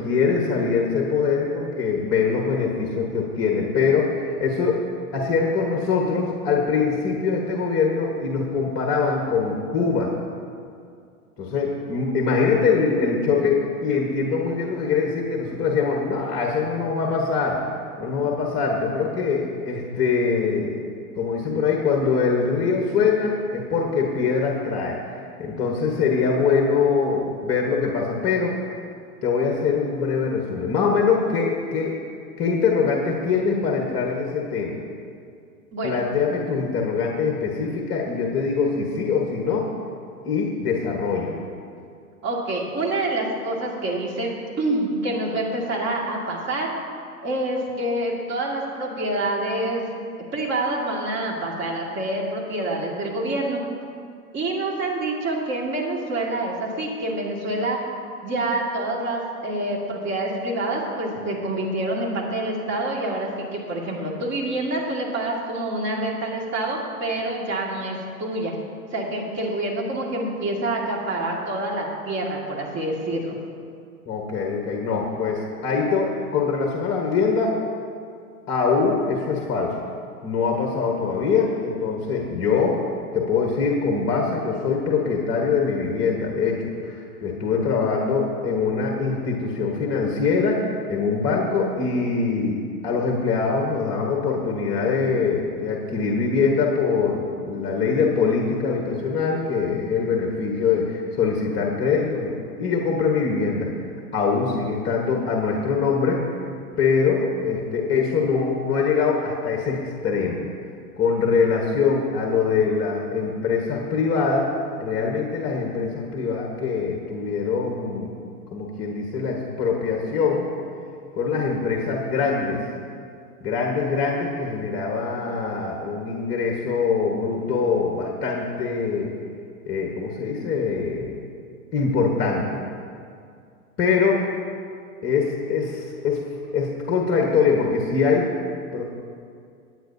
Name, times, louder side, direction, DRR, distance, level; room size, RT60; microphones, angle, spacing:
voice 1, 0.0-4.8 5.1-10.1 11.4-17.6 18.0-20.8 21.2-25.0 25.4-28.5 29.2-32.0 32.4-34.8 35.8-39.7 40.2-41.3 74.1-77.6 78.5-79.8 80.2-82.8 83.1-103.7 104.1-106.3 106.8-110.4 111.0-114.5 114.8-118.1 118.5-120.5 121.2-122.6 123.4-129.1 129.6-131.2 131.7-132.6 133.8-134.2 135.0-136.2 136.5-138.3 138.7-138.8, left 5 dB, 30° left, 0 dB, 1.4 m, -23 dB
voice 2, 42.2-46.7 47.2-49.9 50.3-53.6 54.3-57.8 58.2-68.5 68.9-73.4, right 2 dB, 25° right, -2 dB, 2.2 m, -27 dB
21.0 x 9.0 x 2.7 m, 2.3 s
hypercardioid pair, 125°, 45 cm